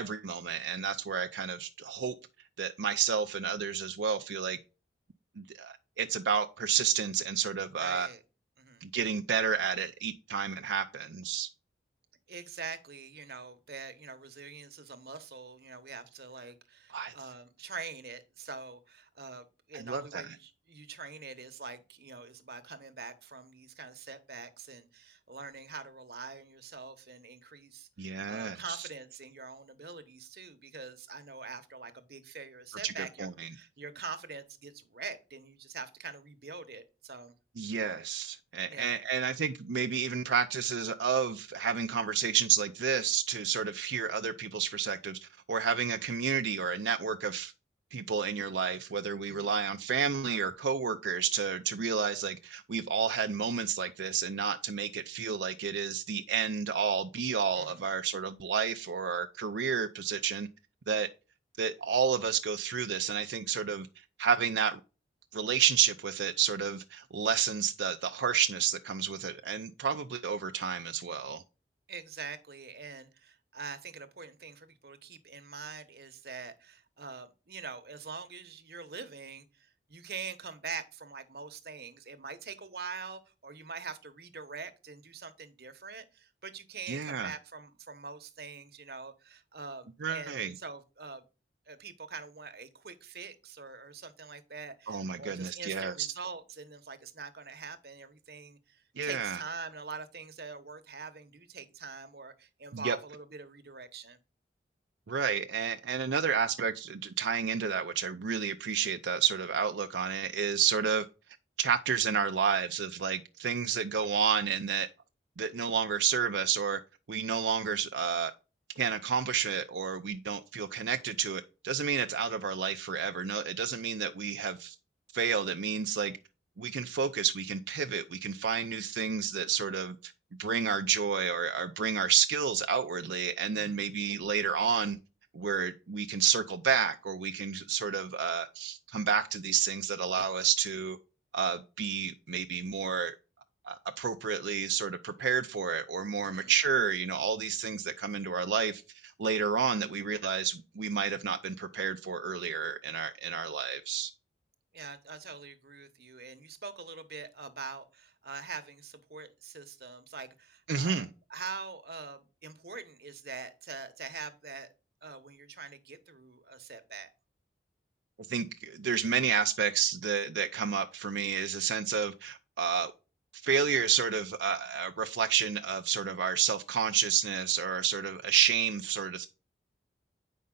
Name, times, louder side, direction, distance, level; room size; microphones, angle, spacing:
voice 1, 0.0-2.1 2.6-4.6 5.4-8.1 8.8-11.5 16.9-17.1 19.7-20.2 28.0-28.9 32.8-32.9 33.2-33.5 37.6-47.5 47.9-60.5 60.9-61.1 61.6-63.9 64.2-64.8 65.3-71.4 86.9-87.3 90.0-90.5 94.9-96.1 99.0-99.4 102.7-103.0 105.1-111.0 111.6-114.9 115.4-116.8 117.1-118.3 118.8-124.8 125.1-126.1 126.6-130.1 130.4-135.0 135.3-141.0 141.3-143.1 143.6-154.1 160.7-161.1 168.3-172.9 173.4-179.3, right 7 dB, 90° right, 0.5 m, -30 dB
voice 2, 7.8-8.2 8.6-8.8 12.3-37.3 38.7-39.0 49.3-49.6 57.5-57.9 71.9-79.5 79.9-91.2 91.7-104.2 133.5-133.9 146.2-146.5 154.7-161.0 161.3-164.7 165.0-167.1, right 4 dB, 60° right, 1.1 m, -44 dB
8.5 x 5.4 x 3.8 m
head